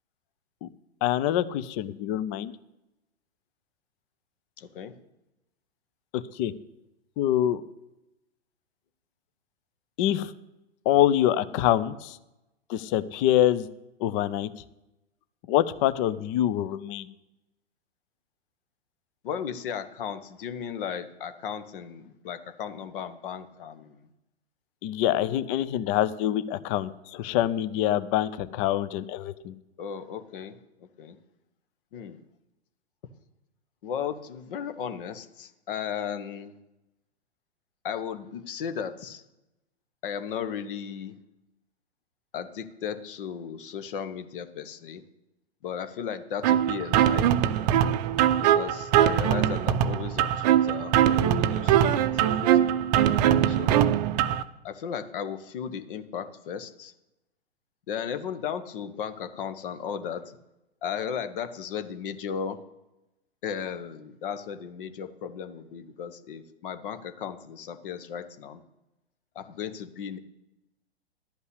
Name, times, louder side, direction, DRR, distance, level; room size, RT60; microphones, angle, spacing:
voice 1, 1.0-2.5 6.1-6.5 7.2-7.6 10.0-10.3 10.9-12.2 12.7-13.7 14.0-14.5 15.5-17.1 24.8-29.5, left 12 dB, 30° left, 15 dB, 0.5 m, -25 dB
voice 2, 4.6-4.9 19.2-24.1 29.8-31.2 31.9-32.2 33.8-36.5 37.8-39.2 40.0-41.2 42.3-45.0 45.6-47.3 48.4-52.9 53.5-53.9 54.6-56.9 57.9-60.4 60.8-62.6 63.4-68.6 69.3-70.2, left 8 dB, 55° left, 10 dB, 1.2 m, -35 dB
sound 1, 46.4-54.4, right 10 dB, 40° right, 0.6 m, -22 dB
12.0 x 5.4 x 8.2 m, 0.93 s
figure-of-eight pair, 110°, 33 cm